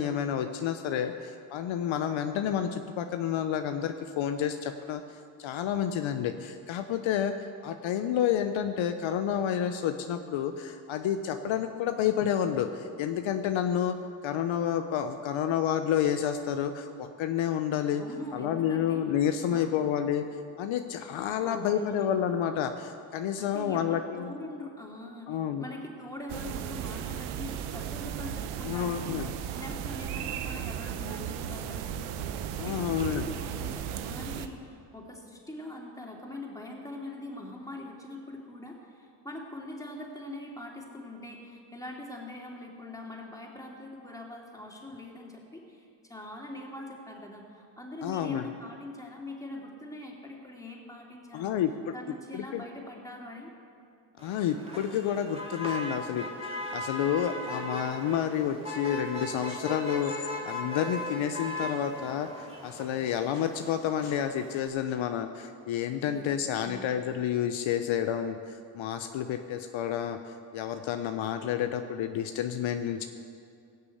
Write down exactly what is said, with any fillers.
ఏమైనా వచ్చినా సరే అని మనం వెంటనే మన చుట్టుపక్కల ఉన్న వాళ్ళకి అందరికీ ఫోన్ చేసి చెప్పడం చాలా మంచిదండి. కాకపోతే ఆ టైంలో ఏంటంటే కరోనా వైరస్ వచ్చినప్పుడు అది చెప్పడానికి కూడా భయపడేవాళ్ళు. ఎందుకంటే నన్ను కరోనా ప కరోనా వార్డ్‌లో ఏసేస్తారు. ఒక్కడినే ఉండాలి. అలా నేను నీరసం అయిపోవాలి అని చాలా భయపడేవాళ్ళనమాట. కనీసం మనకి వాళ్ళకి తోడుంటూ ఆ! అవును. మనకి తోడెవరుంటూ మాట్లాడడానికి ఒకళ్ళకొకళ్ళు చెప్పుకోవడానికి అవును. ఇలాంటి సమయాల్లో కూడా ఎవరుండరు. ఆ! అవునండి. నిజంగానే అలాంటి ఒక సృష్టిలో అంత రకమైన భయంకరమైనది మహమ్మారి వచ్చినప్పుడు కూడా మనం కొన్ని జాగ్రత్తలనేవి పాటిస్తూ ఉంటే ఎలాంటి సందేహం లేకుండా మనం భయభ్రాంతులకు గురవ్వాల్సిన అవసరం లేదని చెప్పి చాలా నియమాలు చెప్పారు కదా! అందులో ఆ! మీరేమైనా అవునండి. పాటించారా? మీకేమైనా గుర్తున్నాయా ఇప్పటికి కూడా ఏం ఆ! పాటించారు? ఇప్పుడు దాని నుంచి ఎలా ఇప్పటికి బయటపడ్డారు అని? ఆ! ఇప్పటికి గూడా గుర్తున్నాయండి అసలు. అసలు ఆ మహమ్మారి వచ్చి రెండు సంవత్సరాలు అందరిని తినేసిన తర్వాత అసలు ఎలా మర్చిపోతామండి ఆ సిట్యుయేషన్‌ని మనం. ఏంటంటే శానిటైజర్‌లు యూజ్ చేసేయడం, మాస్కులు పెట్టేసుకోవడం, ఎవరితో అన్నా మాట్లాడేటప్పుడు డిస్టెన్స్ మెయింటైన్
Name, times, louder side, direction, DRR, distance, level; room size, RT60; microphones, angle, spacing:
voice 1, 0.0-14.0 14.2-18.0 18.3-20.2 20.6-24.3 25.3-25.6 28.6-29.3 32.6-33.2 48.0-48.4 51.3-51.9 52.3-52.6 54.2-73.1, left 9 dB, 70° left, 7 dB, 0.9 m, -30 dB
voice 2, 18.0-19.0 19.5-19.9 21.4-22.1 23.4-51.5 51.9-53.5 66.1-66.2 66.6-66.9, left 1 dB, 5° left, -1 dB, 3.1 m, -43 dB
sound 1, 26.3-34.5, right 9 dB, 80° right, 0.9 m, -35 dB
Motor vehicle (road), 54.2-64.7, left 1 dB, 10° right, 2.7 m, -38 dB
17.5 x 6.9 x 8.1 m, 2.4 s
supercardioid pair, 60°, 49 cm